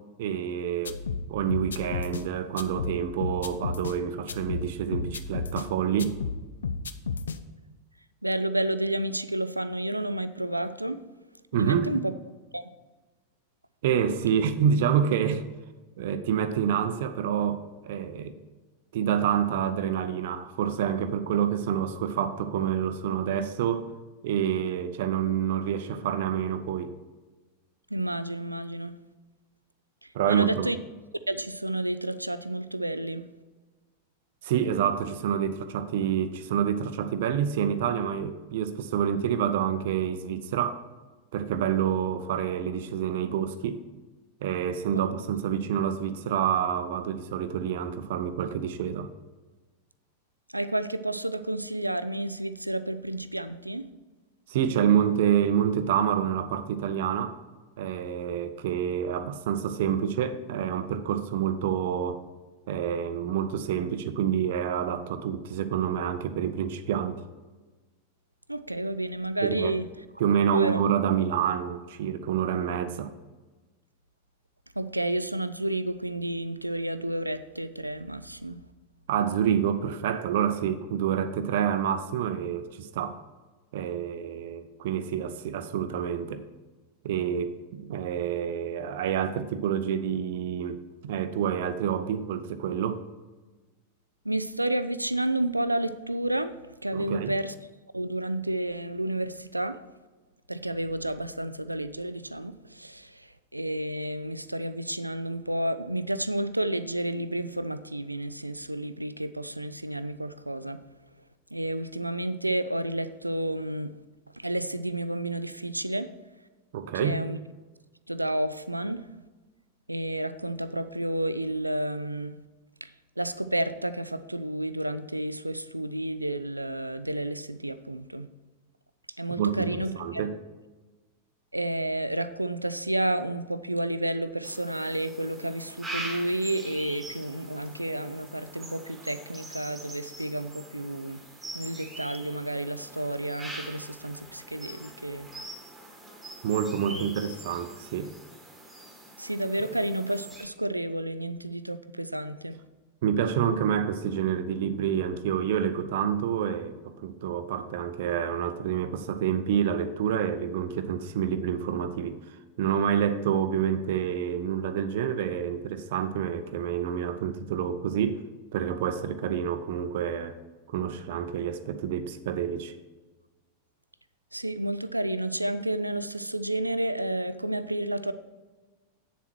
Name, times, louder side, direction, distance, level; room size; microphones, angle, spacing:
voice 1, 0.2-1.0 1.3-6.1 11.5-11.9 13.8-15.4 16.0-18.4 18.9-23.9 24.2-26.9 30.1-30.7 34.4-40.8 41.3-43.8 44.4-49.1 54.5-57.4 57.8-62.2 62.7-67.2 69.4-69.7 70.2-73.1 79.1-83.2 83.7-86.4 87.0-93.0 96.9-97.3 116.7-117.2 129.4-130.3 146.4-148.1 153.0-168.2 168.5-170.3 170.7-172.7, right 9 dB, 55° right, 0.7 m, -28 dB
sound 1, 0.9-2.2 2.6-4.0 4.3-5.7 6.0-7.4, left 5 dB, 70° left, 0.5 m, -32 dB
voice 2, 8.2-11.0 11.5-12.1 12.5-12.7 27.9-29.0 30.0-30.8 31.3-33.3 50.5-53.9 68.5-69.9 70.5-70.8 74.8-78.6 94.2-97.5 97.9-99.8 100.5-110.8 111.5-113.9 114.3-116.1 116.9-117.4 118.1-119.0 119.9-122.4 122.8-122.9 123.2-128.3 129.2-130.3 131.5-141.2 141.5-145.3 146.9-147.1 149.2-152.6 174.3-178.1, right 1 dB, 85° right, 0.4 m, -31 dB
sound 2, 134.4-150.4, right 1 dB, 10° right, 1.9 m, -43 dB
8.3 x 7.2 x 4.5 m
figure-of-eight pair, 90°, 0 cm